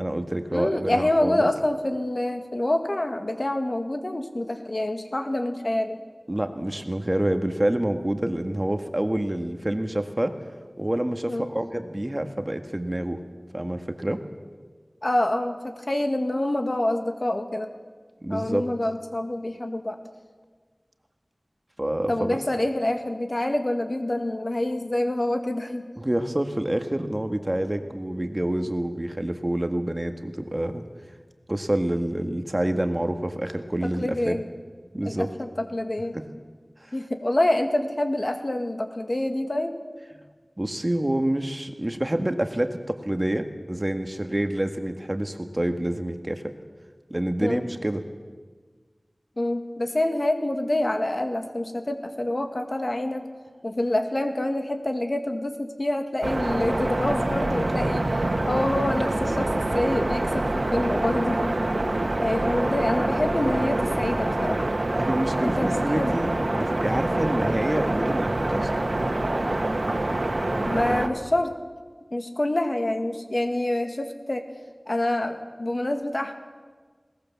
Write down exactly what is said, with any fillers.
انا قلت لك هو مم. يعني غيرها هي موجودة خالص. أصلا في ال... في الواقع بتاعه موجودة، مش متخ... يعني مش واحدة من خياله. لا مش من خيره، هي بالفعل موجودة، لأن هو في أول الفيلم شافها، وهو لما شافها مم. أعجب بيها فبقت في دماغه. فاهمة الفكرة؟ اه اه، فتخيل ان هما بقوا أصدقاء وكده، أو ان هما بقوا بالظبط. أصحاب وبيحبوا بعض. ف... طب وبيحصل فبس ايه في الآخر؟ بيتعالج ولا بيفضل مهيس زي ما هو كده؟ بيحصل في الآخر إن هو بيتعالج وبيتجوزوا وبيخلفوا ولاد وبنات، وتبقى القصة ال- السعيدة المعروفة في آخر كل الأفلام. تقليدية. القفلة بالظبط. التقليدية. والله انت بتحب القفلة التقليدية دي طيب؟ بصي، هو مش مش بحب الافلات التقليديه زي ان الشرير لازم يتحبس والطيب لازم يتكافئ، لان الدنيا مش مم. كده. مم. بس هي نهايات مرضية على الأقل، أصل مش هتبقى في الواقع طالع عينك، وفي الأفلام كمان الحتة اللي جاي تتبسط فيها تلاقي اللي تتغاظ برضه، وتلاقي هو هو نفس الشخص السيء بيكسب في الفيلم برضه. هيبقى مرضية. أنا بحب النهايات السعيدة بصراحة. هي أنت مشكلتي بتحب؟ سيرتي بتبقي عارفه النهايه من غير ما تحصل. ما مش شرط، مش كلها يعني، مش يعني شفت. أنا بمناسبة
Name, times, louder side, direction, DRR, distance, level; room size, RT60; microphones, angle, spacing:
voice 1, 0.0-1.5 6.3-10.4 10.8-13.2 13.5-14.2 18.2-18.7 21.8-22.4 26.0-30.8 31.5-34.4 34.9-35.3 36.1-36.2 36.8-36.9 40.1-40.2 40.6-46.4 47.1-48.0 64.9-68.7, right 1 dB, 30° right, 7 dB, 1.7 m, -27 dB
voice 2, 0.5-6.0 11.3-11.5 15.0-17.7 18.3-20.0 22.1-25.9 34.0-34.4 35.1-36.1 36.9-39.8 47.4-47.6 49.4-53.3 53.6-58.1 58.5-61.5 62.2-64.7 65.4-66.2 70.6-71.5 72.1-74.5 74.9-76.3, left 1 dB, 50° left, 6 dB, 2.0 m, -26 dB
sound 1, 56.2-71.1, right 2 dB, 65° right, 1.9 m, -26 dB
21.0 x 19.0 x 7.1 m, 1.5 s
wide cardioid pair, 40°, 0 cm